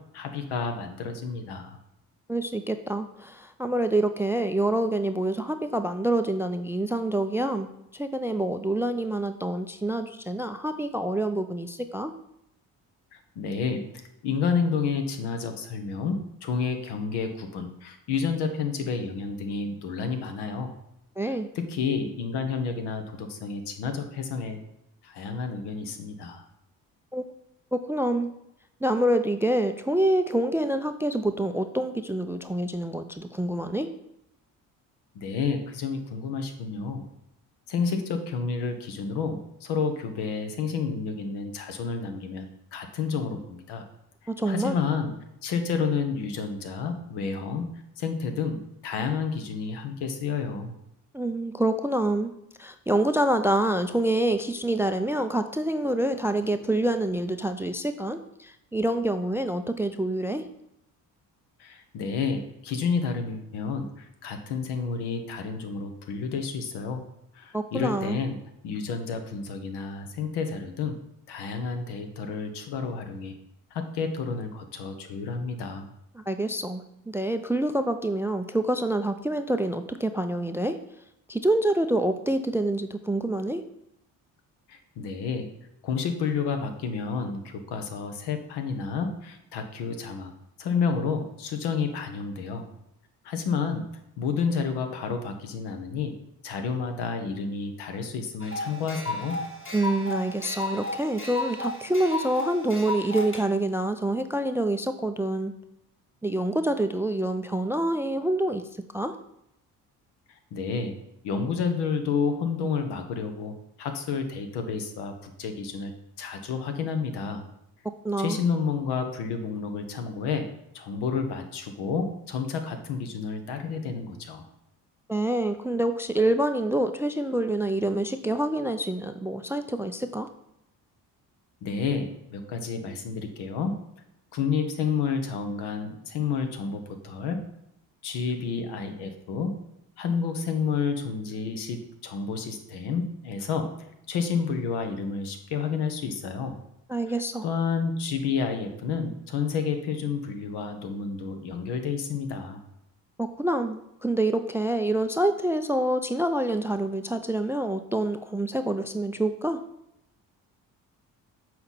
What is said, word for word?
합의가 만들어집니다. 그럴 수 있겠다. 아무래도 이렇게 여러 의견이 모여서 합의가 만들어진다는 게 인상적이야. 최근에 뭐 논란이 많았던 진화 주제나 합의가 어려운 부분이 있을까? 네, 인간 행동의 진화적 설명, 종의 경계 구분, 유전자 편집의 영향 등이 논란이 많아요. 네. 특히 인간 협력이나 도덕성의 진화적 해석에 다양한 의견이 있습니다. 어, 그렇구나. 근데 아무래도 이게 종의 경계는 학계에서 보통 어떤 기준으로 정해지는 건지도 궁금하네. 네, 그 점이 궁금하시군요. 생식적 격리를 기준으로 서로 교배에 생식 능력 있는 자손을 남기면 같은 종으로 봅니다. 아, 정말? 하지만 실제로는 유전자, 외형, 생태 등 다양한 기준이 함께 쓰여요. 음, 그렇구나. 연구자마다 종의 기준이 다르면 같은 생물을 다르게 분류하는 일도 자주 있을까? 이런 경우엔 어떻게 조율해? 네, 기준이 다르면 같은 생물이 다른 종으로 분류될 수 있어요. 이럴 그렇구나. 땐 유전자 분석이나 생태 자료 등 다양한 데이터를 추가로 활용해 학계 토론을 거쳐 조율합니다. 알겠어. 네, 분류가 바뀌면 교과서나 다큐멘터리는 어떻게 반영이 돼? 기존 자료도 업데이트 되는지도 궁금하네? 네, 공식 분류가 바뀌면 교과서 새 판이나 다큐 자막, 설명으로 수정이 반영돼요. 하지만 모든 자료가 바로 바뀌진 않으니 자료마다 이름이 다를 수 있음을 참고하세요. 음, 알겠어. 이렇게 좀 다큐멘에서 한 동물이 이름이 다르게 나와서 헷갈린 적이 있었거든. 근데 연구자들도 이런 변화에 혼동이 있을까? 네, 연구자들도 혼동을 막으려고 학술 데이터베이스와 국제 기준을 자주 확인합니다. 최신 그렇구나. 논문과 분류 목록을 참고해 정보를 맞추고 점차 같은 기준을 따르게 되는 거죠. 네, 근데 혹시 일반인도 최신 분류나 이름을 쉽게 확인할 수 있는 뭐 사이트가 있을까? 네, 몇 가지 말씀드릴게요. 국립생물자원관 생물정보포털, 지비아이에프, 한국생물종지식 정보시스템에서 최신 분류와 이름을 쉽게 확인할 수 있어요. 알겠어. 또한 지비아이에프는 전 세계 표준 분류와 논문도 연결돼 있습니다. 그렇구나. 근데 이렇게 이런 사이트에서 진화 관련 자료를 찾으려면 어떤 검색어를 쓰면 좋을까?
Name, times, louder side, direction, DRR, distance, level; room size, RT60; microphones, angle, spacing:
voice 1, 0.1-1.8 13.1-20.7 21.2-24.6 25.0-26.5 35.1-37.1 37.7-42.5 42.7-43.9 44.5-45.1 45.4-47.7 48.0-50.8 61.6-67.0 67.3-68.4 68.6-71.0 71.3-73.3 73.7-75.9 84.7-85.5 85.8-90.3 90.6-92.7 93.2-93.8 94.2-96.2 96.4-99.4 110.5-110.9 111.2-113.5 113.8-115.9 116.2-117.4 118.2-120.5 120.7-124.5 131.6-133.8 134.3-137.4 138.0-139.5 140.0-143.7 144.1-146.6 147.4-152.6, left 5 dB, 75° left, 7 dB, 1.0 m, -30 dB
voice 2, 2.3-12.1 21.2-21.5 27.1-27.3 27.7-28.3 28.8-33.9 44.3-44.8 51.1-52.3 52.6-60.4 67.5-68.2 76.1-80.8 81.3-83.7 99.7-105.6 106.2-108.6 108.9-109.2 118.0-118.4 125.1-130.3 146.9-147.5 153.2-159.6, right 1 dB, 5° right, 9 dB, 0.3 m, -27 dB
sound 1, 98.4-103.4, left 2 dB, 30° left, 1.6 m, -33 dB
6.8 x 4.2 x 4.1 m, 0.80 s
supercardioid pair, 65°, 40 cm